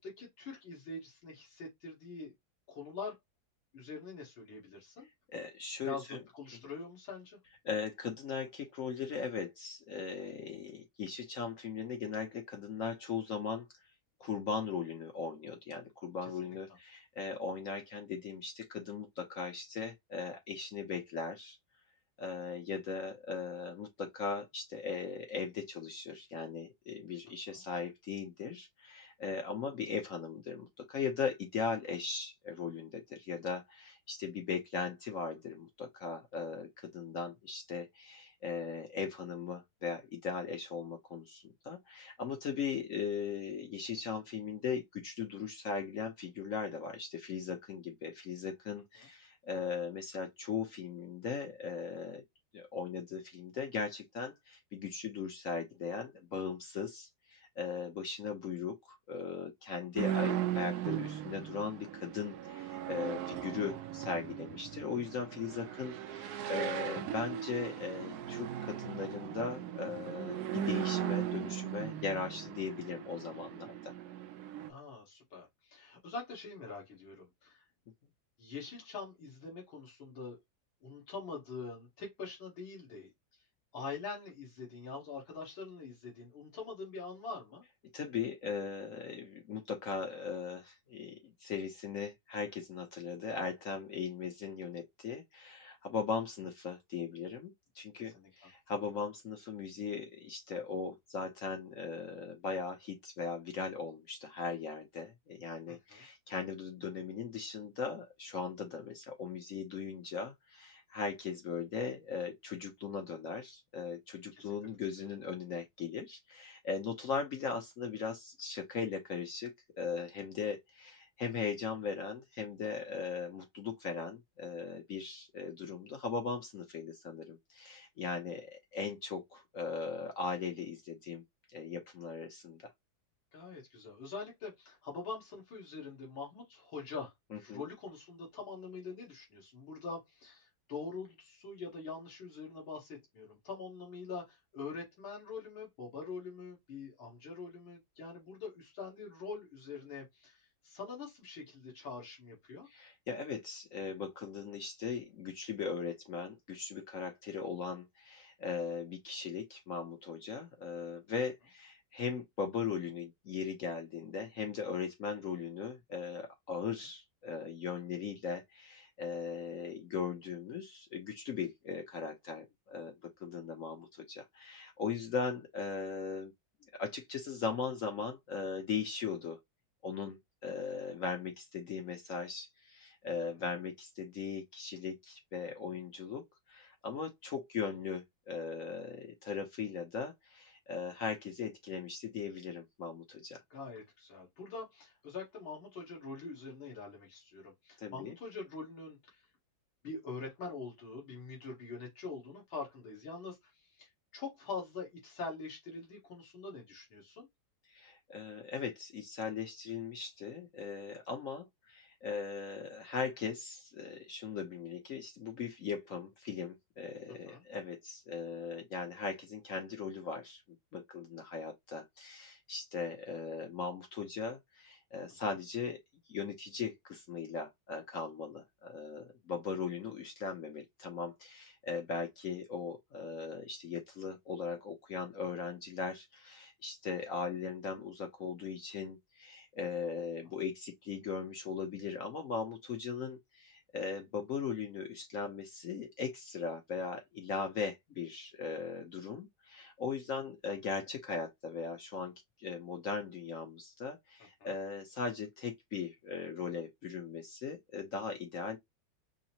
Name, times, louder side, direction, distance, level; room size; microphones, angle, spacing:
voice 1, 0.0-2.3 2.7-3.2 3.7-5.1 5.8-6.0 6.3-7.4 16.2-16.6 27.5-27.6 74.7-77.6 78.4-80.4 80.8-83.1 83.7-87.6 98.0-98.3 105.7-106.0 114.3-114.4 115.0-115.1 133.3-152.7 183.1-183.2 193.5-199.2 199.8-207.3 217.1-217.4 240.2-240.4 254.4-254.6, left 4 dB, 85° left, 2.5 m, -44 dB
voice 2, 5.3-6.2 7.6-13.7 14.2-21.6 22.2-52.2 52.5-73.9 87.9-131.2 131.5-132.7 137.3-137.6 152.7-176.3 176.7-179.4 179.8-193.4 197.8-198.1 207.7-220.4 220.7-225.8 226.1-252.1 252.4-258.6, left 6 dB, 65° left, 0.8 m, -39 dB
sound 1, 60.0-74.7, right 11 dB, 75° right, 0.9 m, -38 dB
5.4 x 2.0 x 2.8 m
omnidirectional pair, 2.1 m